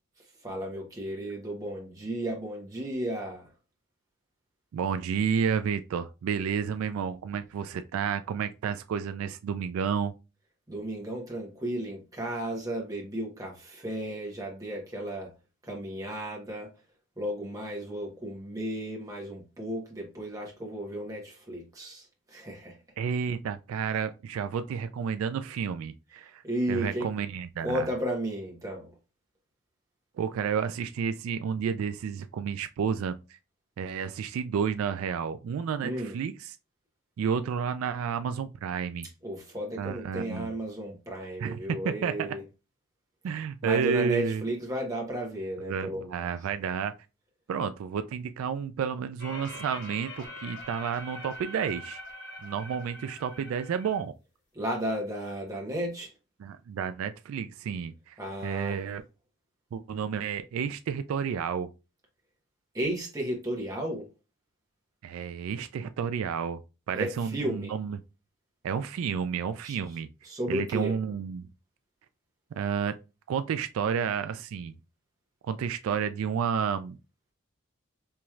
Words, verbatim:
Fala, meu querido, bom dia, bom dia. Bom dia, Vitor. Beleza, meu irmão? Como é que você tá? Como é que tá as coisas nesse domingão? Domingão tranquilo em casa, bebi o café, já dei aquela caminhada. Logo mais vou comer mais um pouco, depois acho que eu vou ver o Netflix. Eita, cara, já vou te recomendando o filme. Eu E quem recomendo. conta pra mim, então? Pô, cara, eu assisti esse um dia desses com minha esposa. É, assisti dois na real. Um na Hum, Netflix e outro lá na Amazon Prime. o foda é que eu não Ah, tenho Amazon Prime, viu? E- Mas do na é, Netflix vai dar pra ver, né? Pelo ah, menos. vai dar. Pronto, vou te indicar um, pelo menos um lançamento que tá lá no top dez. Normalmente os top dez é bom. Lá da, da, da Net? Da da Netflix, sim. Ah, É, o nome é Exterritorial. Exterritorial? É Exterritorial. É Parece um, um filme. nome. É um filme, é um filme. Sobre o Ele tem quê? um. ah, conta a história assim. Conta a história de uma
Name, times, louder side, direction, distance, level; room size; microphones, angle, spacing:
voice 1, 0.4-3.5 10.7-15.3 15.6-16.7 17.2-22.8 26.4-27.1 27.6-28.9 35.8-36.1 39.2-42.4 43.6-46.3 54.5-56.1 58.2-58.9 62.7-64.0 66.9-67.7 69.6-69.8 70.2-70.9, right 1 dB, 15° right, 1.0 m, -34 dB
voice 2, 4.7-10.1 23.0-26.4 26.7-27.9 30.2-33.4 33.8-36.6 37.2-39.1 39.8-40.5 41.4-42.3 43.2-44.4 45.6-46.9 47.5-52.0 52.4-54.1 56.4-58.2 58.4-59.0 59.7-61.7 65.0-66.6 66.9-68.0 68.6-70.1 70.5-71.5 72.5-73.0 73.3-74.7 75.4-77.0, right 7 dB, 80° right, 0.3 m, -31 dB
sound 1, 49.2-54.0, left 1 dB, 55° left, 1.0 m, -43 dB
4.5 x 3.1 x 2.3 m
head